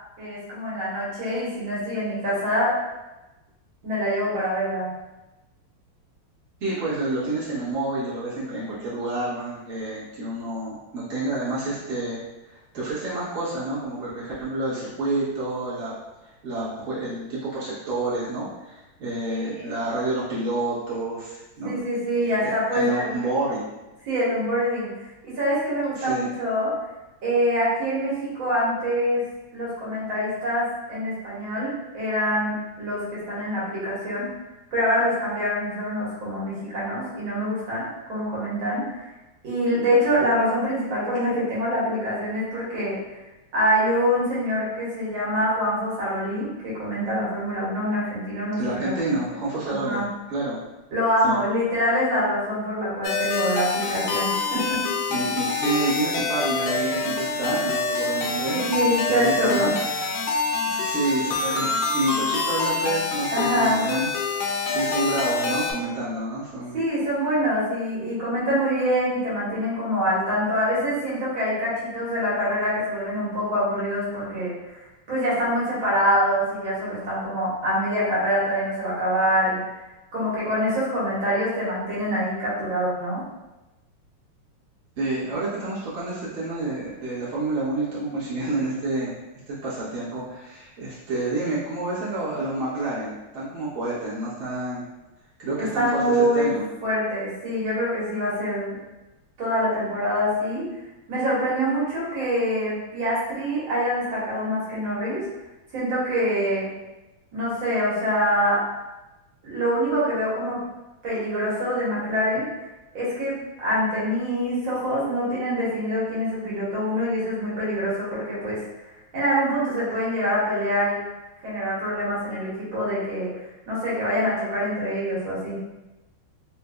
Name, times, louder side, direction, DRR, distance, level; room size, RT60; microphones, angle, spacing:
voice 1, 0.2-2.7 3.8-4.9 19.3-19.7 21.6-23.2 24.1-24.9 25.2-26.7 27.2-29.2 29.5-34.3 34.7-37.8 38.1-39.1 39.4-43.0 43.5-49.2 49.7-50.1 50.9-54.8 58.5-59.7 63.3-63.8 66.7-74.5 75.1-79.6 80.1-83.2 95.6-96.5 96.8-98.8 99.4-100.6 101.1-105.2 105.7-106.7 107.3-108.6 109.4-110.6 111.0-112.5 112.9-118.6 119.1-121.0 121.4-123.3 123.7-125.6, equal, 65° right, -8 dB, 1.9 m, -25 dB
voice 2, 6.6-15.9 16.2-21.7 22.2-23.6 26.0-26.3 48.6-50.0 50.3-50.6 51.2-51.4 55.1-59.7 60.6-64.1 64.7-66.8 85.0-89.2 89.5-94.9 95.4-96.6, right 2 dB, 40° right, -9 dB, 1.1 m, -29 dB
sound 1, 53.0-65.7, left 4 dB, 75° left, 1.2 m, -26 dB
4.2 x 2.4 x 2.4 m, 1.0 s
omnidirectional pair, 2.3 m